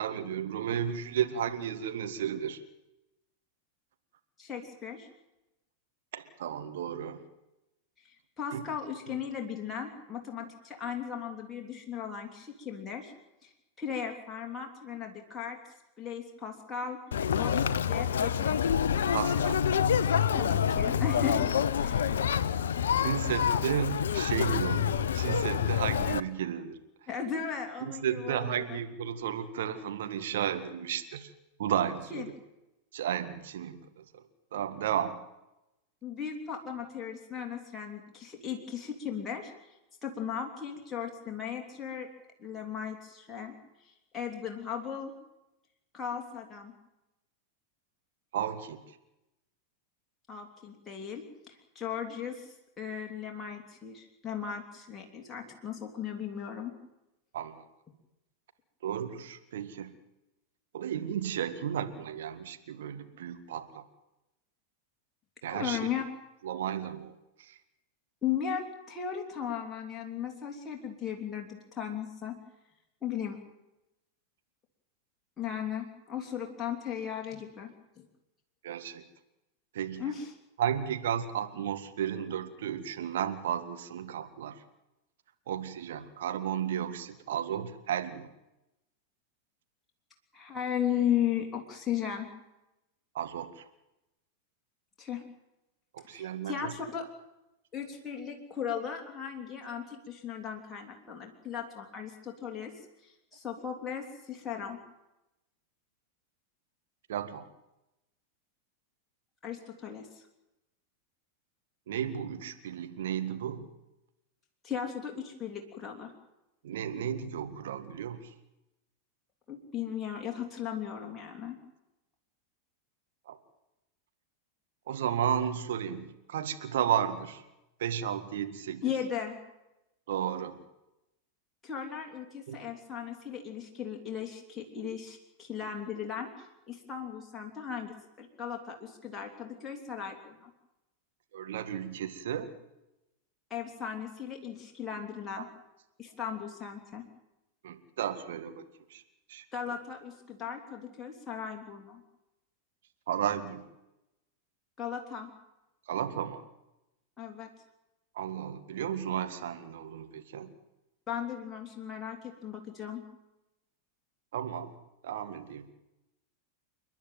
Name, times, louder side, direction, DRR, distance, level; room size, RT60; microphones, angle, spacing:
voice 1, 0.0-2.6 6.1-7.2 8.5-8.6 19.1-19.6 22.9-26.8 27.8-31.3 31.6-32.3 32.9-34.2 34.5-35.2 48.3-48.8 57.3-57.6 58.8-59.9 60.7-63.8 65.4-65.9 66.4-67.1 67.4-67.6 78.6-79.0 79.7-80.1 80.6-84.6 85.5-88.3 93.1-93.6 95.9-96.7 107.1-107.4 111.9-113.7 116.6-118.3 123.3-123.4 124.9-127.4 127.8-128.8 130.1-130.6 132.5-132.6 141.3-142.5 145.4-145.5 147.6-148.6 148.9-149.0 149.3-149.4 153.1-153.6 155.9-156.4 158.1-160.5 164.3-164.7 165.0-165.7, right 9 dB, 60° right, 9 dB, 1.8 m, -33 dB
voice 2, 4.4-5.1 8.0-13.1 13.4-13.5 13.8-15.6 16.0-17.0 17.4-18.6 20.3-21.4 21.8-22.3 27.1-28.8 32.1-32.3 36.0-39.5 40.0-42.1 42.4-43.5 43.8-45.1 45.9-46.7 50.3-56.7 65.5-66.0 68.2-72.4 73.0-73.4 75.4-78.1 80.0-80.3 90.3-92.3 95.0-95.2 96.1-97.0 97.7-102.7 103.0-104.8 109.4-110.3 114.6-116.1 119.5-121.6 128.8-129.4 131.6-140.5 143.5-145.5 146.0-147.1 149.5-152.0 154.8-155.3 157.2-157.5 161.1-163.0, left 8 dB, 20° left, 0 dB, 3.2 m, -37 dB
Conversation, 17.1-26.2, left 8 dB, 65° left, 0.7 m, -27 dB
29.0 x 11.0 x 9.3 m, 0.94 s
figure-of-eight pair, 90°, 0 cm